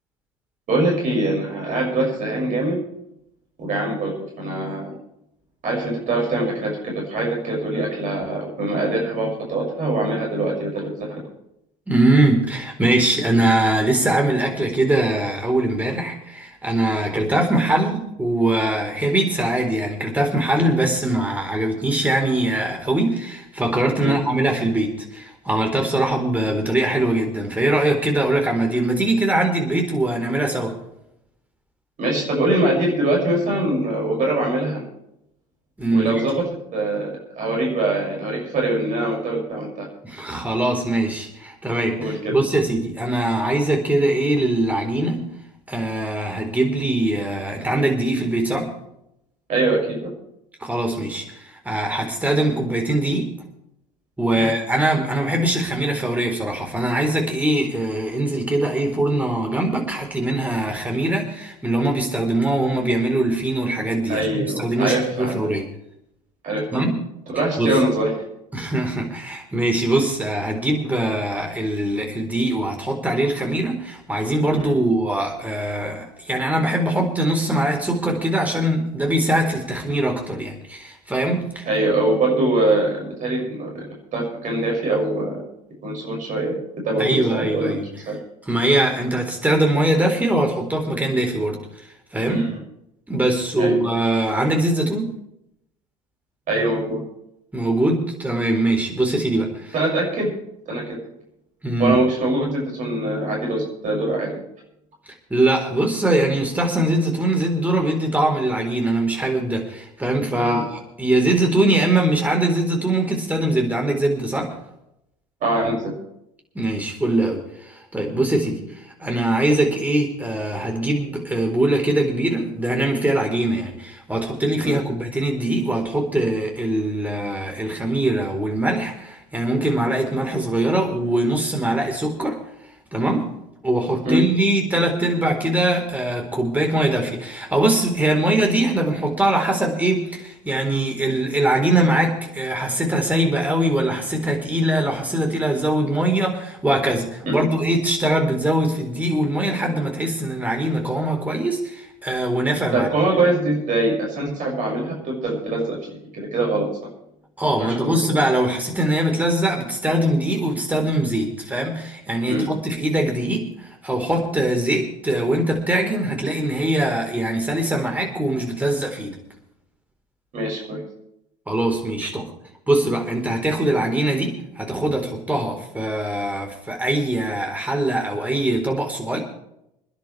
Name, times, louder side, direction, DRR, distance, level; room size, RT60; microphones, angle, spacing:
voice 1, 0.7-2.8 3.6-4.9 5.6-6.7 7.1-11.1 24.0-24.2 32.0-34.8 35.9-36.4 36.7-39.9 42.0-42.3 49.5-50.1 54.3-54.5 64.1-65.5 66.4-66.9 67.3-68.1 74.6-74.7 81.7-85.4 85.8-86.5 86.8-88.2 92.2-92.5 93.6-93.8 96.5-97.0 99.7-100.3 100.7-100.8 101.8-104.4 110.3-110.6 115.4-115.9 124.6-124.8 134.0-134.2 147.2-147.5 152.7-156.7 157.6-158.2 162.2-162.5 170.3-170.8 172.0-172.1, right 2 dB, 40° right, -1 dB, 6.4 m, -23 dB
voice 2, 11.9-30.8 35.8-36.2 40.0-45.2 45.7-48.7 50.6-53.3 54.2-65.7 66.7-66.9 67.6-67.8 68.5-81.7 87.0-87.8 88.5-92.4 93.1-95.1 97.5-99.7 101.6-102.0 105.3-114.5 116.5-132.4 132.9-133.3 133.6-152.9 157.4-169.2 171.5-172.3 172.7-179.2, right 1 dB, 10° right, 2 dB, 4.1 m, -22 dB
27.0 x 10.5 x 3.4 m, 0.80 s
figure-of-eight pair, 70°, 19 cm